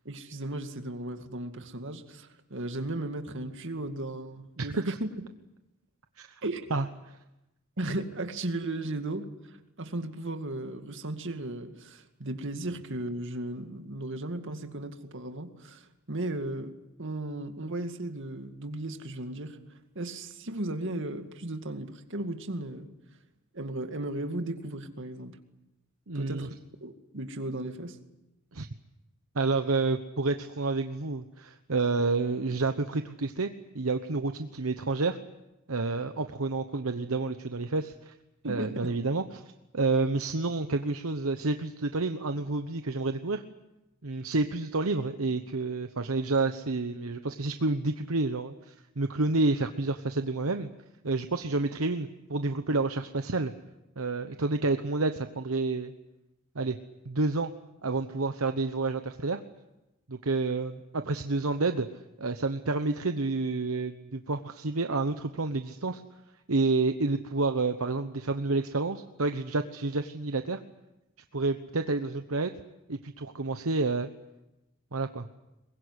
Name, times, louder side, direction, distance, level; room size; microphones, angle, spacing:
voice 1, 0.0-5.1 6.4-6.8 7.8-22.9 23.5-25.4 26.1-28.0 38.4-38.9, right 1 dB, 60° right, 2.3 m, -36 dB
voice 2, 6.7-7.2 26.1-26.5 28.5-28.7 29.3-33.5 33.7-35.2 35.7-38.1 38.4-39.4 39.7-43.4 44.0-50.7 51.0-53.5 54.0-55.9 56.5-56.8 57.0-57.5 57.8-59.4 60.1-61.9 62.2-66.0 66.5-70.6 71.3-72.5 72.9-74.1 74.9-75.3, right 3 dB, 80° right, 1.1 m, -29 dB
23.5 x 21.5 x 9.8 m
head